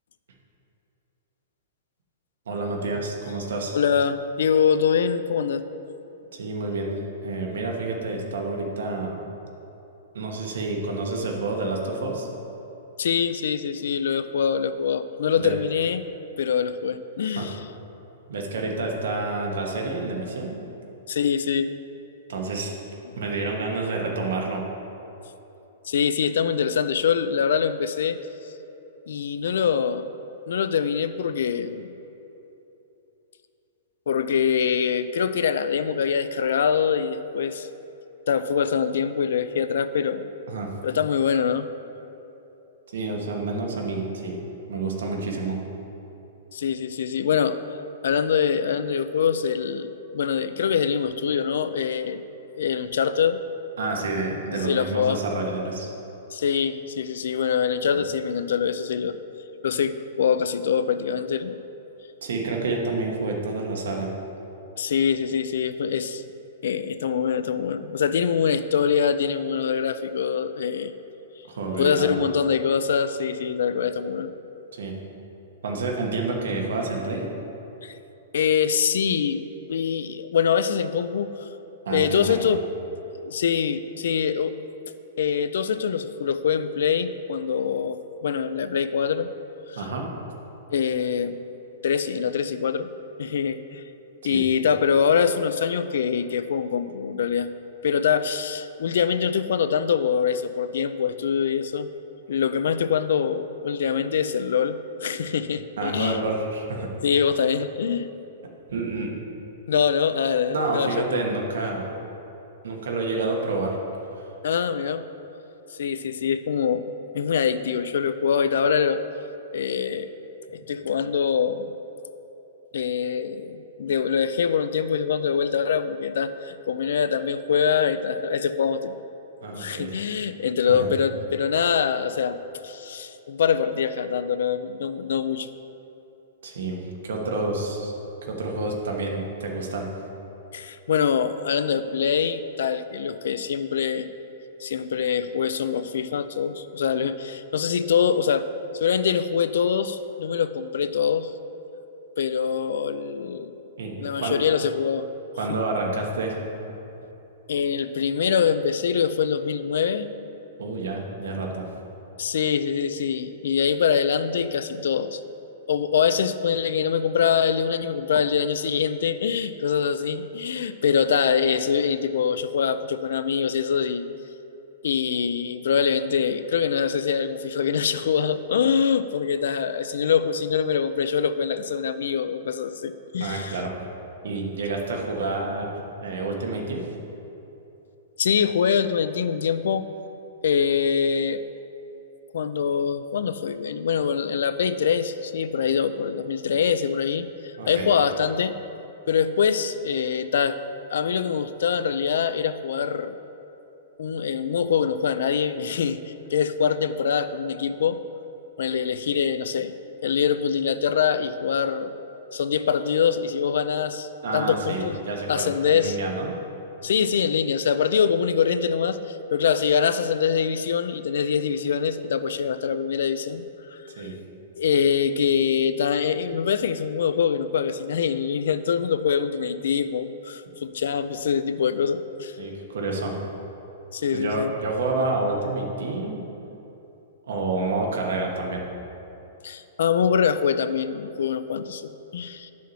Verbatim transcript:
Hola Matías, ¿cómo estás? Hola, Diego, ¿todo bien? ¿Cómo andas? Sí, muy bien. Eh, mira, fíjate, estaba ahorita, no sé si conoces el juego de Last of Us. Sí, sí, sí, sí, lo he jugado, lo he jugado. No lo Ve- terminé, pero lo jugué. ¿Ves que ahorita está la serie en emisión? Sí, sí, Entonces me dieron ganas de retomarlo. sí, sí, está muy interesante. Yo la verdad lo empecé y no lo, no lo terminé porque, porque creo que era la demo que había descargado y después ta, fue pasando el tiempo y lo dejé atrás, pero, Ajá. pero está muy bueno, ¿no? Sí, o sea, al menos a mí, sí, me gusta muchísimo. Sí, sí, sí, sí. Bueno, hablando de, hablando de videojuegos, el, bueno, de- creo que es del mismo estudio, ¿no? Eh, el Uncharted, Ah, sí, de, de sí los lo mismos jugó. desarrolladores. Sí, sí, sí, sí. Bueno, el Uncharted sí me encantó, eso sí, lo, los he jugado casi todos prácticamente. Sí, creo que yo también jugué toda la saga. Sí, sí, sí, sí. Es, eh, está muy bueno, está muy bueno. O sea, tiene muy buena historia, tiene muy buenos gráficos, eh, puede hacer un Jugabilidad, montón de cosas, sí, sí, tal cual, está muy bueno. sí. Entonces entiendo que juegas en Play. Eh, sí, y, bueno, a veces en compu. Ah, Eh, todos también. estos, sí, sí, o- eh, todos estos los, los jugué en Play cuando, bueno, en la Play cuatro, Ajá, eh, tres y- en la tres y cuatro. sí. Y tal, pero ahora hace unos años que, que juego en compu, en realidad. Pero está, últimamente no estoy jugando tanto por eso, por tiempo, estudio y eso. Lo que más estoy jugando últimamente es el LOL. Ah, juegas LOL. Sí, vos también. Mm, No, no, ah, No, no, yo. fíjate, nunca, nunca lo he llegado a probar. Ah, mira. Sí, sí, sí, es como, es muy adictivo. Yo lo he jugado y tal, ahora lo- eh, estoy jugando, eh, de- lo dejé por un tiempo y estoy jugando de vuelta ahora porque está, con mi novia también juega y ta, a veces jugamos tipo, Ah, ok. entre los dos, pero, pero nada, o sea, un par de partidas cada tanto, no, no, no mucho. Sí, ¿qué otros, qué otros juegos también te gustan? Bueno, hablando de Play, tal, que los que siempre, siempre jugué son los FIFA, todos. O sea, lo- no sé si todos, o sea, seguramente los jugué todos, no me los compré todos, pero el- ¿Y la mayoría cuán- los he jugado. cuándo arrancaste? El primero que empecé creo que fue el dos mil nueve. Uh, ya, ya rato. Sí, sí, sí, sí. Y de ahí para adelante casi todos. O, o a veces ponele que no me compraba el de un año, me compraba el del año siguiente, cosas así. Pero tal, tipo, yo jugaba mucho con amigos y eso, y, y probablemente, creo que no sé si hay algún FIFA que no haya jugado, porque ta, si no, lo, si no me lo compré yo, lo jugué en la casa de un amigo o cosas así. Ah, claro. ¿Y llegaste a jugar eh, Ultimate Team? Sí, jugué Ultimate Team un tiempo. eh, Cuando, ¿cuándo fue? En- Bueno, en la Play tres, sí, por ahí, do- por el dos mil trece, por ahí. Ahí Ok. jugaba bastante, pero después, eh, ta, a mí lo que me gustaba en realidad era jugar un, eh, un nuevo juego que no juega nadie, que es jugar temporadas con un equipo, ponerle, elegir, eh, no sé, el Liverpool de Inglaterra y jugar, son diez partidos y si vos ganás Ah, tantos sí, puntos, ya sé cuál. En ascendés. línea, ¿no? Sí, sí, en línea, o sea, partido común y corriente nomás, pero claro, si ganás ascendés de división y tenés diez divisiones, y te puedes llegar hasta la primera división. Sí. Eh, que ta- eh, me parece que es un nuevo juego que no juega casi nadie en línea, todo el mundo juega Ultimate Team o Foot Champ, ese tipo de cosas. Sí, qué curioso. Sí, sí, Yo, sí. yo jugaba Ultimate Team o modo carrera también. Ah, Mongo Carrera jugué también, jugué unos cuantos, sí.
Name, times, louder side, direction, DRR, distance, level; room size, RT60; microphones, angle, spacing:
voice 1, 2.5-3.7 6.3-9.2 10.1-12.3 15.4-15.5 17.3-17.5 18.3-20.5 22.3-22.7 23.1-24.6 40.5-40.7 42.9-44.4 44.7-45.6 53.8-55.9 62.2-64.1 71.5-72.1 74.7-75.0 75.6-77.3 81.8-82.4 89.7-90.1 94.3-94.4 105.8-106.9 108.7-109.2 110.5-111.9 112.6-113.8 129.4-129.9 130.7-130.9 136.4-137.9 138.2-139.9 153.8-154.4 155.4-156.3 160.6-161.7 183.2-183.7 184.2-186.9 197.6-197.9 214.2-216.3 224.0-224.1 232.4-233.1 234.1-236.2 237.3-238.7, right 3 dB, 90° right, 0 dB, 1.5 m, -28 dB
voice 2, 3.7-5.6 13.0-16.0 16.4-17.6 21.1-21.7 25.8-28.2 29.1-30.1 30.5-31.9 34.1-37.7 38.3-40.3 40.8-41.7 46.5-47.6 48.0-52.2 52.6-53.4 54.5-55.2 56.3-59.2 59.6-61.6 64.8-66.2 66.6-70.9 71.8-74.3 77.8-77.9 78.3-81.5 81.9-82.6 83.0-84.5 85.2-89.3 89.7-89.8 90.7-91.4 91.8-92.9 93.2-93.8 94.2-97.5 97.8-101.9 102.3-106.2 107.0-108.1 109.7-111.2 114.4-115.0 115.7-116.8 117.1-119.0 119.5-120.1 120.5-121.7 122.7-128.9 129.6-132.4 132.6-135.5 140.5-144.1 144.6-148.5 148.7-151.3 152.2-153.6 154.0-155.1 157.5-160.1 162.2-165.2 165.7-174.1 174.8-183.6 188.2-189.9 190.4-191.4 192.3-198.6 199.1-200.6 200.9-203.1 204.0-208.0 208.6-209.7 210.0-211.9 212.3-215.0 215.3-216.0 216.8-223.4 223.7-224.1 224.5-232.3 233.9-234.5 239.4-242.5, left 7 dB, 70° left, 12 dB, 0.4 m, -24 dB
9.4 x 6.3 x 4.1 m, 3.0 s
hypercardioid pair, 175°, 0 cm